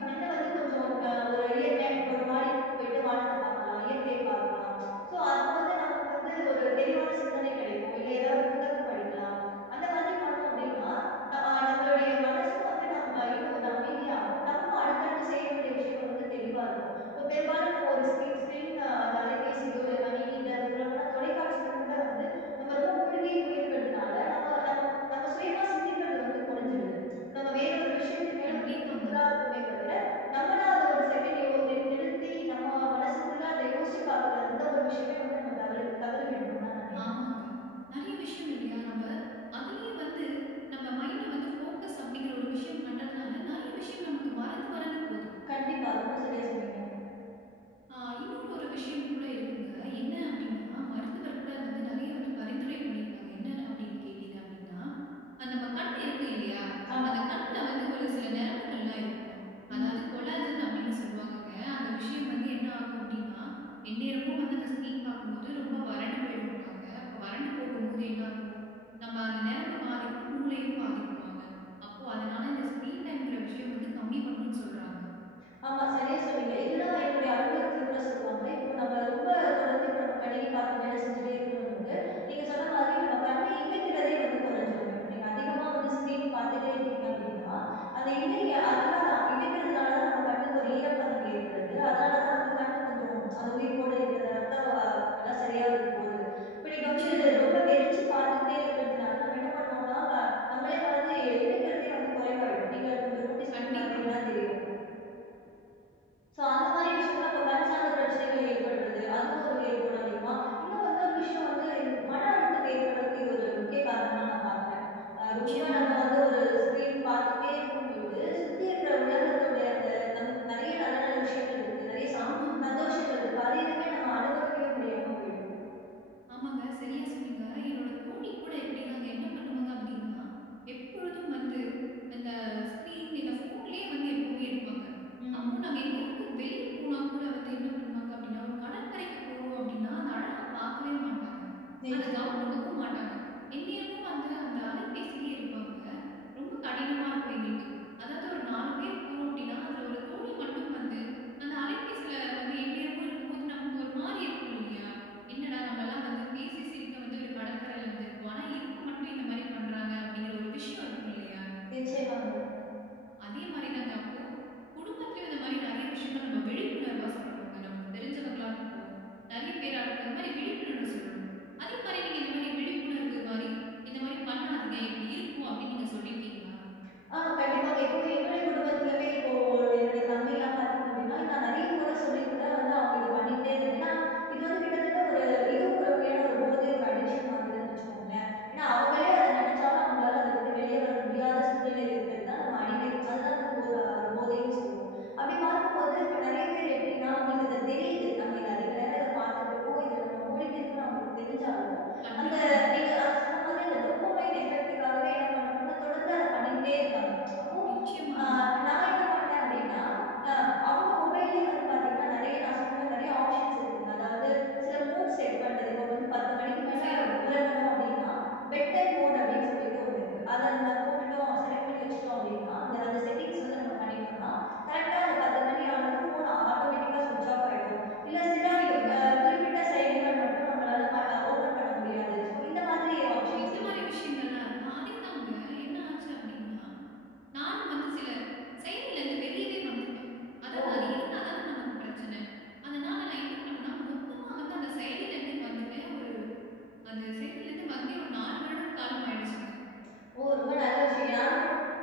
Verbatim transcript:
வந்துட்டு வந்து கொஞ்சம் அ ஒரு இயற்கை ஒரு மாடிக்கு போயிட்டு வானத்த பார்க்கலாம், இயற்கைய பார்க்கலாம். ஸோ அப்ப வந்து நமக்கு வந்து ஒரு தெளிவான சிந்தனை கிடைக்கும். இல்ல ஏதாவது புத்தகம் படிக்கலாம். அந்த மாதிரி பண்ணோம் அப்டின்னா, ந அ நம்மளுடைய மனசும் வந்து நம் அ இன்னும் கொஞ்சம் அமைதியாகும். நமக்கும் அடுத்தடுத்து செய்ய வேண்டிய விஷயங்கள் வந்து தெளிவா இருக்கும். இப்போ பெரும்பாலும் நம்ம ஒரு ஸ்க்ரீன் ஸ்க்ரீன் அந்த அலைபேசியோ, இல்ல கணினி இல்ல சொல்லப்போனா தொலைக்காட்சியில கூட வந்து நம்ம ரொம்ப மூழ்கி போயிருக்கிறதுனால, நம்ம நம்ம நம்ம சுயமா சிந்திக்கிறது வந்து குறைஞ்சிடுது. நம்ம வேற ஒரு விஷயத்து மேல ஈர்க்கப்படுதலா இருக்குமே தவிர, நம்மளா அத ஒரு செகண்ட் யோ நி நிறுத்தி நம்ம மனசுக்குள்ள அத யோசிச்சு பார்க்குற அந்த ஒரு விஷயமே வந்து நம்ம தவறி தவறி விடுறோம்னு தான் நான் நினைக்கிறேன். ஆமாங்க. நெறைய விஷயம் இல்லையா? நம்ப அதிலேயே வந்து நம்ம மைண்ட வந்து ஃபோக்கஸ் அப்படிங்கிற ஒரு விஷயம் பண்றதுனால, நெறைய விஷயம் நமக்கு மறந்து மறந்து போது. கண்டிப்பா. ரொம்ப சரியா சொன்னீங்க. ஆ இன்னொரு ஒரு விஷயம் கூட இருக்குங்க. என்ன அப்டின்னா, மருத்துவர் கூட வந்து நெறைய வந்து பரிந்துரை பண்ணியிருக்காங்க. என்ன அப்டின்னு கேட்டீங்க அப்டின்னா, அந்த நம்ம கண் இருக்கு இல்லையா? ஆமா. அந்த கண்ல வந்து ஒரு சில நரம்புகள்லாம் இருக்குங்க. ம். அதாவது கொலாஜன் அப்டின்னு சொல்லுவாங்கங்க. அந்த விஷயம் வந்து என்ன ஆகும் அப்டின்னா, எந்நேரமும் வந்து அந்த ஸ்க்ரீன் பார்க்கும்போது ரொம்ப வறண்டு போயிடும்ன்றாங்க. அப்ப வறண்டு போகும்போது என்ன ஆகும்? நம்ம அந்த நரம்ப பாதிக்கும், மூளையும் பாதிக்குமாங்க. அப்போ அதனால இந்த ஸ்க்ரீன் டைம்ங்கிற விஷயம் வந்து கம்மி பண்ணணும்னு சொல்றாங்க. ஆமா, சரியா சொன்னீங்க. இதுதான் என்னுடைய அனுபவத்துல கூட சொல்லுவாங்க. இப்போ நம்ம ரொம்ப தொடர்ந்து இப்ப நம்ம கணினி பார்த்து வேலை செஞ்சுட்டே இருக்கிறபோது, நீங்க சொன்ன மாதிரி நம்ம கண்ண இமைக்கிறதே வந்து குறைஞ்சிரும். இப்ப நீங்க அதிகமா வந்து ஸ்க்ரீன் பார்த்துட்டே இருக்கீங்க அப்படின்னா, அந்த இமை அதனால தான் இமைக்கிறதுனால தான் நம்ம கண்ணுக்கு ஒரு ஈரப்பதம் ஏற்படுது. அதனால தான் வந்து கண்ணு கொஞ்சம் அந்த உயிர்ப்போட இருக்குது. ரத்த அ எல்லாம் சரியா அதுக்கு போகுது. இப்ப நீங்க வந்து நிச்சயமா. ரொம்ப வெறிச்சு பார்த்துக்கிட்டே இருக்கிறதுனால நம்ம என்ன பண்ணுவோம்னா, க நம்மளே மறந்து இமைக்கிறதே வந்து குறைவாயிடும். நீங்க கொஞ்சம் நோட்டீஸ் பண்ணி கண்டிப்பா. பார்த்தீங்கன்னா தெரியும். ஸோ அந்த மாரி விஷயங்கள் அப்ப கண் சார்ந்த பிரச்சனைகள் ஏற்படுறது, அதுவும் ஒரு ஏற்படும் அதிகமா. இன்னும் வந்து ஒரு விஷயம் வந்து மன அழுத்தம் ஏற்படுறதுக்கு இது ஒரு முக்கிய காரணமா நான் பார்க்குறேன். அ ரொம்ப நம்ம நிச்சயமாங்க. வந்து ஒரு ஸ்க்ரீன் பார்த்துட்டே இருக்கும்பொழுது, சுத்தி இருக்கிற உலகத்தோடைய அந்த நம் நெறைய நல்ல நல்ல விஷயங்கள் இருக்கு. நெறைய சந் ஆமாங்க. சந்தோஷங்கள் இருக்கு. அது எதுவுமே நம்ம அனுபவிக்கவே முடியாம போயிடும். ஆமாங்க. சரியா சொன்னீங்க. என்னோட தோழி கூட இப்படிதாங்க. என்ன பண்ணுவாங்க அப்படின்னா, எப்பொழுதும் வந்து அந்த ஸ்க்ரீன் இந்த ஃபோன்லயே வந்து எப்பவுமே இருப்பாங்க. அப்போ ம். நாங்க எங்கேயாவது வெளிய போனா கூட வந்து என்ன பண்ணுவாங்க அப்படின்னா, ஒரு கடற்கரைக்கு போறோம் அப்படின்னா, அந்த அழக பார்க்கவே மாட்டாங்க. அத நிச்சயமா. கவனிக்கவும் மாட்டாங்க. எந்நேரமும் வந்து அந்த அலைபேசியிலேயே இருப்பாங்க. ரொம்ப கடினமா இருக்கும் எங்களுக்கு. அதாவது ஒரு நாலு பேர் போறோம் அப்படின்னா, அதுல ஒரு தோழி மட்டும் வந்து அந்த அலைபேசியில வந்து எந்நேரமும் இருக்கும்போது நமக்கு ஒரு மாரி இருக்கும் இல்லையா? என்னடா நம்மலாம் வந்து பேசி சிரிக்க வந்து ஒரு கடற்கரையில வந்திருக்கோம். ஆனா இவங்க மட்டும் இந்த மாரி பண்றாங்க அப்படிங்கிற ஒரு விஷயம் இருக்கும் இல்லையா? நிச்சயமாங்க. அதே மாரி தாங்க அப்போ குடும்பத்திலயும் இந்த மாரி நெறைய விஷயங்கள் நம்ம விழிப்புணர்வா சொல்லணுங்க. நமக்கு தெரிஞ்சவங்களா இருக்கட்டும், நெறைய பேரா இருக்கட்டும். இந்த மாரி விழிப்புணர்வு சொல்லணும். அதே மாரி நீங்க இந்த மாரி விழிப்புணர்வு மாரி, இந்த மாரி பண்ணாதீங்க, இப்படி இருக்கும் அப்படின்னு நீங்க சொல்லியிருக்கீங்களா? ஆ கண்டிப்பாங்க. இப்போ என்னுடைய குடும்பத்திலுமே இப்போ என்னுடைய தம்பிலாம் பார்த்தீங்க அப்டின்னா, நான் நெறைய முறை சொல்லி கூட வந்து அவங்க இத பண்ணிக்கிட்டே இருந்தாங்க. ஏன்னா, இது வந்து கிட்டத்தட்ட ஒரு இதுவும் ஒரு வகையான ஒரு போதை, ஒரு அடிக்ஷன் மாதிரின்னு வச்சுக்கோங்களேன். ஏன்னா, அவங்களே அத நெனச்சாலும் அவங்களால அத விட்டு வெளிய வர முடியாத சூழ்நிலையில இருக்கிறது தான் நம்ம அடிமை. அதுதான் வந்து போ அ ஒரு போதைன்னு சொல்லுவோம். அப்டி பார்க்கும்போது இப்ப நெறைய பேர் எப்டின்னா, அவங்களுக்கு இது தெரியுது. நம்ம இத அதிக நேரம் இத பார்த்துட்டு இருக்கோம். இதுல நம்ம மூழ்கி இருக்கோம்னு அவங்களுக்கு தெரிஞ்சாலும், அந்த கண்டிப்பாங்க. நீங்க அந்த சொன்ன மாதிரி அந்த டோப்பமைன் எஃபெக்ட்டுக்காகவே என்ன பண்றாங்கன்னா, தொடர்ந்து அத பண்ணிக்கிட்டே இருக்காங்க. அப்போ அ நிச்சயமாங்க. நான் என்ன பண்ணேன் அப்டின்னா, அ அவங்க மொபைல்லயே வந்து பார்த்தீங்கன்னா, நெறைய நான் சொன்ன மாரி நெறைய ஆப்ஷன்ஸ் இருக்குங்க. அதாவது சில மோட் செட் பண்றது. இப்போ வந்து பத்து மணிக்கு மேல சரிங்க. உறங்கணும் அப்டின்னா, பெட் டைம் மோட் அப்டின்னு சொல்லிட்டு ஒண்ணு இருக்கு. அத நம்ம போட்டுட்டோம், செலக்ட் பண்ணி வச்சுட்டோம் அப்டின்னா, அந்த அந்த செட்டிங்ஸ் வந்து நம்ம பண்ணிட்டோம்னா, கரெக்ட்டா அந்த பத்து மணி ஆனதும் ஃபோன் ஆட்டோமேட்டிக்கா ஸ்விட்ச் ஆஃப் ஆயிடும். இல்ல சில கு சரிங்க. அ குறிப்பிட்ட செயலிகள் மட்டும் நம்மளால ம அ ஓப்பன் பண்ண முடியாது. ஸோ இந்த மாதிரி ஓ! ஆப்ஷன்ஸ் இந்த இருக்கு. மாரி விஷயங்கள்லாம் இருக்கா? அதேதாங்க. என்ன ஆச்சு அப்டின்னா, நானும் வந்து சில செயலிலருந்து வெளியவே வந்துட்டேன். ஓ! அதாவது அது இருந்தா தானே நமக்கு பிரச்சனை. அதனால நான் என்ன பண்ணேன்னா, மொத்தமா வந்து அந்த செயலிலருந்தே வந்துட்டேன். ஒரு அந்த செயலிலருந்து வந்தே ஒரு நாலு வருடம் காலம் ஆயிடுச்சுங்க. ஓ! ரொம்ப நல்ல விஷயம். நானும் கூட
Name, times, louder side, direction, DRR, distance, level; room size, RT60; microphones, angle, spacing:
voice 1, 0.0-4.8 5.1-9.4 9.7-16.9 17.2-22.3 22.6-26.9 27.3-37.0 45.5-46.9 56.9-57.1 59.7-59.9 75.6-104.5 106.4-114.8 115.1-122.3 122.6-125.4 135.2-135.6 141.8-142.0 142.3-142.7 161.7-162.4 177.1-188.3 188.5-207.7 208.2-224.4 224.7-233.7 240.5-240.8 250.1-251.5, left 1 dB, 30° left, -8 dB, 0.4 m, -30 dB
voice 2, 28.4-29.3 36.9-37.5 37.9-39.2 39.5-40.4 40.7-45.3 47.9-54.9 55.4-56.7 57.0-59.4 59.7-63.5 63.8-68.6 69.0-71.5 71.8-75.0 96.7-97.5 103.5-104.2 115.3-116.1 122.1-122.8 126.3-130.3 130.7-131.7 132.1-134.9 135.3-141.4 141.9-143.2 143.5-146.0 146.4-147.7 148.0-151.1 151.4-155.0 155.3-161.6 163.2-164.3 164.8-168.9 169.3-171.2 171.6-173.6 173.9-176.7 202.0-202.8 207.7-208.5 216.8-217.3 228.5-229.0 233.3-236.7 237.3-238.2 238.6-239.9 240.4-242.3 242.6-246.3 246.8-249.6, equal, 40° right, -6 dB, 0.4 m, -36 dB
2.6 x 2.2 x 2.4 m, 2.9 s
head